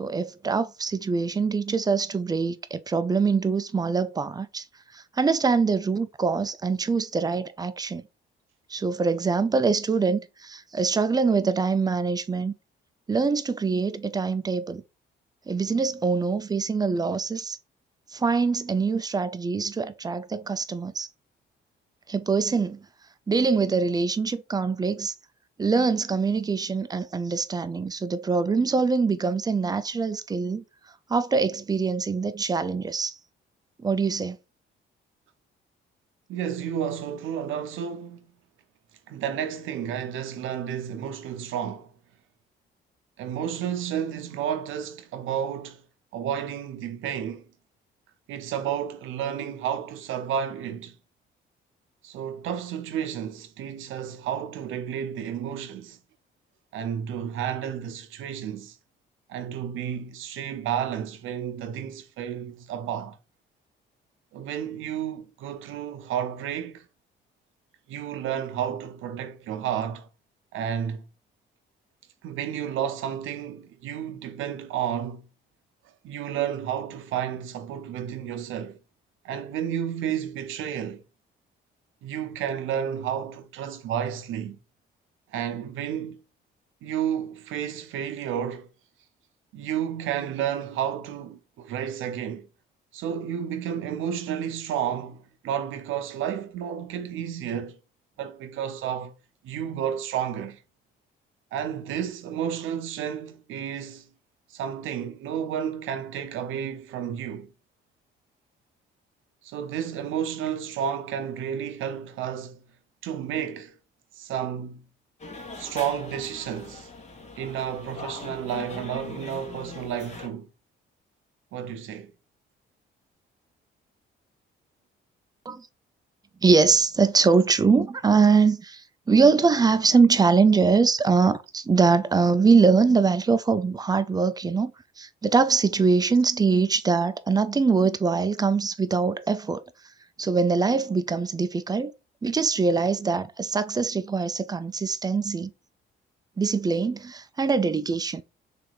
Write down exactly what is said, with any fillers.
So if tough situation teaches us to break a problem into smaller parts, understand the root cause and choose the right action. So for example, a student uh, struggling with the time management learns to create a timetable. A business owner facing a losses finds a new strategies to attract the customers. A person dealing with the relationship conflicts learns communication and understanding. So the problem solving becomes a natural skill after experiencing the challenges. What do you say? Yes, you are so true. And also, the next thing I just learned is emotional strong. Emotional strength is not just about avoiding the pain, it's about learning how to survive it. So, tough situations teach us how to regulate the emotions and to handle the situations and to be stay balanced when the things falls apart. When you go through heartbreak, you learn how to protect your heart, and when you lost something you depend on, you learn how to find support within yourself. And when you face betrayal, you can learn how to trust wisely. And when you face failure, you can learn how to rise again. So you become emotionally strong, not because life not get easier, but because of you got stronger. And this emotional strength is something no one can take away from you. So this emotional strong can really help us to make some strong decisions in our professional life and our, in our personal life too. What do you say? Yes, that's so true. And we also have some challenges uh, that uh, we learn the value of our hard work, you know. The tough situations teach that nothing worthwhile comes without effort. So when the life becomes difficult, we just realize that a success requires a consistency, discipline, and a dedication.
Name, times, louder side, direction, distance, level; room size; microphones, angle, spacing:
voice 1, 0.0-4.6 4.9-8.0 8.7-12.5 13.1-14.8 15.5-17.6 18.1-21.1 22.1-22.8 23.3-25.1 25.6-30.6 31.1-33.2 33.8-34.4 125.5-125.7 126.4-134.7 135.0-139.6 140.2-141.9 142.2-145.5 146.4-148.2, right 4 dB, 20° right, 0.4 m, -23 dB
voice 2, 36.3-38.3 39.1-41.9 43.2-45.8 46.1-47.5 48.3-50.9 52.0-56.0 56.7-58.8 59.3-63.2 64.3-66.9 67.9-70.1 70.5-71.1 72.2-75.3 76.0-78.8 79.2-81.0 82.0-84.6 85.3-86.2 86.8-88.7 89.5-92.5 92.9-97.8 98.2-99.1 99.4-100.6 101.5-104.1 104.5-107.5 109.4-112.6 113.0-113.8 114.2-114.8 115.6-116.9 117.4-120.5 121.5-122.1, right 9 dB, 85° right, 0.7 m, -31 dB
sound 1, 115.2-120.3, left 3 dB, 35° left, 1.1 m, -41 dB
3.3 x 3.0 x 3.9 m
cardioid pair, 90°, 20 cm